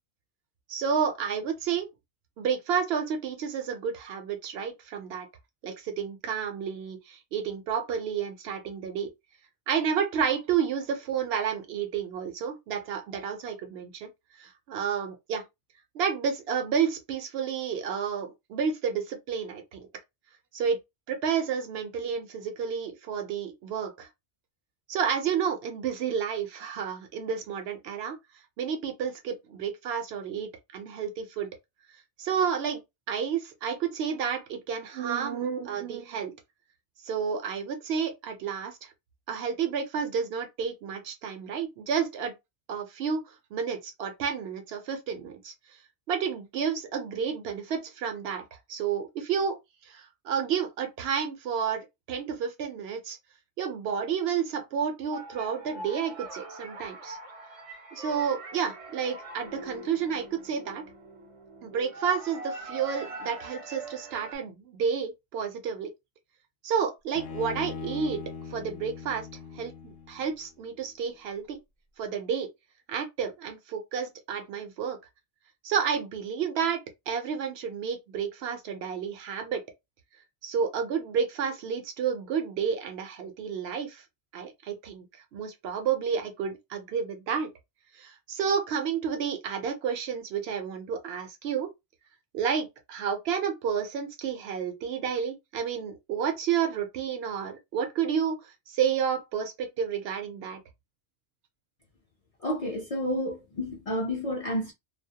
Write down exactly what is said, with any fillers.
So I would say breakfast also teaches us a good habits right from that, like sitting calmly, eating properly, and starting the day. I never tried to use the phone while I'm eating. Also, that's a, that also I could mention. Um, yeah, that bis- uh, builds peacefully, uh, builds the discipline. I think so. It prepares us mentally and physically for the work. So, as you know, in busy life, uh, in this modern era, many people skip breakfast or eat unhealthy food. So, like I, s- I could say that it can harm uh, the health. So, I would say at last, a healthy breakfast does not take much time, right? Just a, a few minutes, or ten minutes, or fifteen minutes. But it gives a great benefits from that. So, if you uh, give a time for ten to fifteen minutes, your body will support you throughout the day, I could say sometimes. So yeah, like at the conclusion I could say that breakfast is the fuel that helps us to start a day positively. So like what I eat for the breakfast help, helps me to stay healthy for the day, active and focused at my work. So I believe that everyone should make breakfast a daily habit. So a good breakfast leads to a good day and a healthy life. I, I think most probably I could agree with that. So coming to the other questions which I want to ask you, like how can a person stay healthy daily? I mean, what's your routine or what could you say your perspective regarding that? Okay, so uh, before answering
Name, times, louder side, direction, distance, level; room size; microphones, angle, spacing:
voice 1, 0.7-1.9 2.4-5.3 5.6-9.1 9.7-14.1 14.4-15.4 15.9-19.9 20.5-20.8 21.1-24.1 24.9-28.2 28.6-31.5 32.2-32.8 33.1-36.3 37.0-38.9 39.3-42.3 42.7-45.5 46.1-49.6 49.9-53.2 53.6-57.2 57.9-60.9 61.6-65.9 66.6-68.2 68.5-69.3 69.5-71.6 72.0-72.5 72.9-75.0 75.6-76.8 77.1-79.6 80.4-84.0 84.3-85.1 85.3-87.5 88.0-91.7 92.3-100.6, right 7 dB, 70° right, 0.8 m, -30 dB
sound 1, 55.1-64.4, right 2 dB, 45° right, 0.5 m, -43 dB
Bowed string instrument, 67.1-70.4, left 5 dB, 70° left, 0.8 m, -40 dB
voice 2, 102.4-104.7, equal, 40° left, 0.5 m, -30 dB
2.2 x 2.0 x 2.7 m
omnidirectional pair, 1.1 m